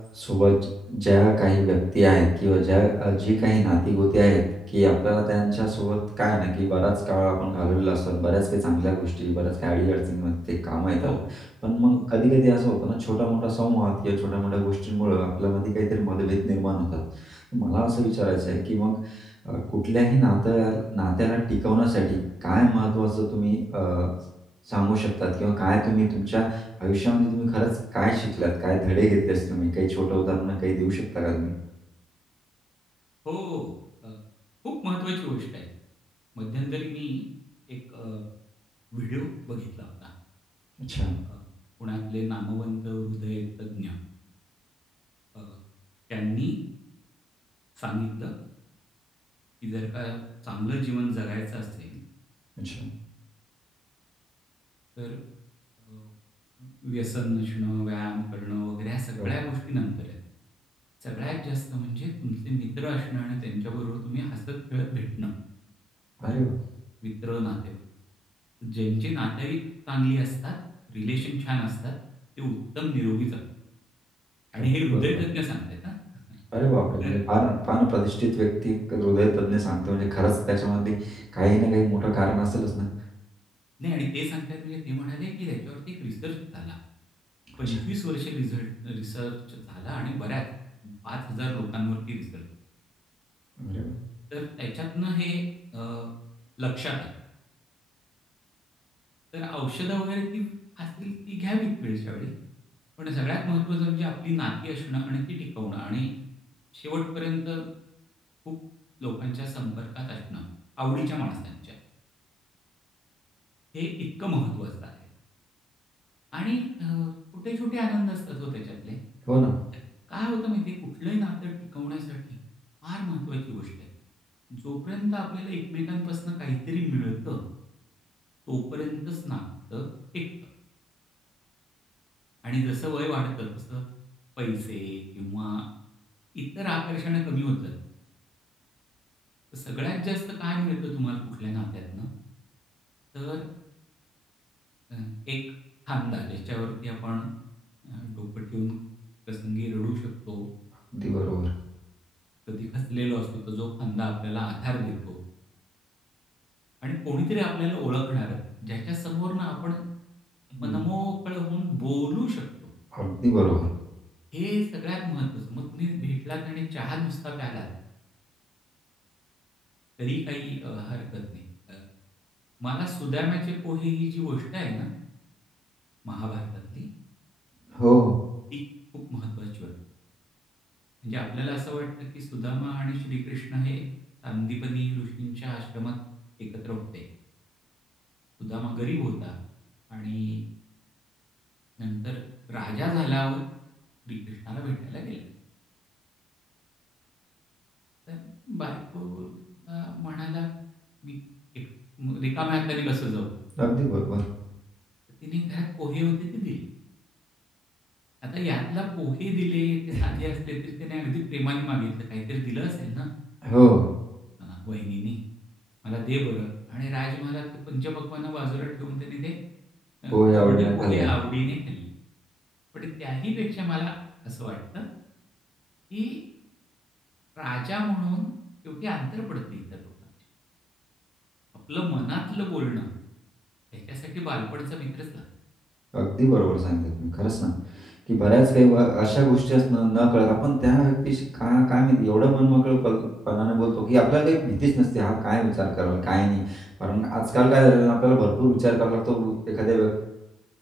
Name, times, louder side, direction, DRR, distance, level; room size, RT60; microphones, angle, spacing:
voice 1, 0.1-0.6 0.9-4.4 4.7-11.1 11.6-16.9 17.2-24.1 24.7-31.5 40.9-41.1 52.6-52.9 59.2-59.3 66.2-66.5 74.9-75.0 76.5-82.9 93.6-93.9 119.3-119.5 150.9-151.5 160.5-160.8 162.9-163.6 177.7-178.1 203.6-204.2 209.9-210.0 213.4-213.8 220.1-221.1 235.9-249.9, right 1 dB, 25° right, -2 dB, 1.2 m, -22 dB
voice 2, 33.2-33.7 34.0-34.2 34.6-35.7 36.3-37.2 37.7-38.2 38.9-39.9 41.3-41.4 41.8-43.9 45.3-45.6 46.1-46.6 47.8-48.3 49.6-52.0 55.0-55.2 55.9-56.0 56.6-60.1 61.0-65.3 67.0-67.8 68.6-69.6 69.9-70.6 70.9-71.9 72.4-73.4 74.5-75.9 77.0-77.2 83.8-86.7 87.6-90.4 91.0-92.4 94.3-95.4 95.7-96.1 96.6-97.1 99.3-100.5 100.8-102.3 103.0-106.1 106.7-107.7 108.4-108.5 109.0-110.4 110.8-111.7 113.7-114.9 116.3-119.0 120.1-122.2 122.8-123.7 124.5-127.4 128.5-129.4 129.7-129.9 130.1-130.3 132.4-133.8 134.4-135.6 136.3-137.7 139.5-142.1 143.1-143.4 144.9-145.4 145.9-147.3 147.8-148.8 149.3-150.5 152.5-155.2 156.8-159.8 160.6-162.4 164.3-167.7 170.0-171.4 171.7-171.8 172.6-174.9 176.0-176.9 178.5-178.6 178.9-179.7 181.0-183.8 184.2-186.0 186.4-187.0 188.4-189.3 189.9-190.4 191.8-192.2 192.5-193.4 194.1-195.2 198.1-198.2 198.5-200.5 201.0-201.2 201.5-201.6 202.0-203.3 205.2-206.6 208.2-213.1 214.4-215.2 215.8-219.4 220.0-221.9 222.7-223.9 224.2-224.9 225.9-226.2 227.4-228.3 228.6-229.6 231.7-232.9 233.7-235.2, left 1 dB, 40° left, -2 dB, 0.9 m, -30 dB
3.1 x 2.7 x 2.6 m, 0.84 s
cardioid pair, 90°, 0 cm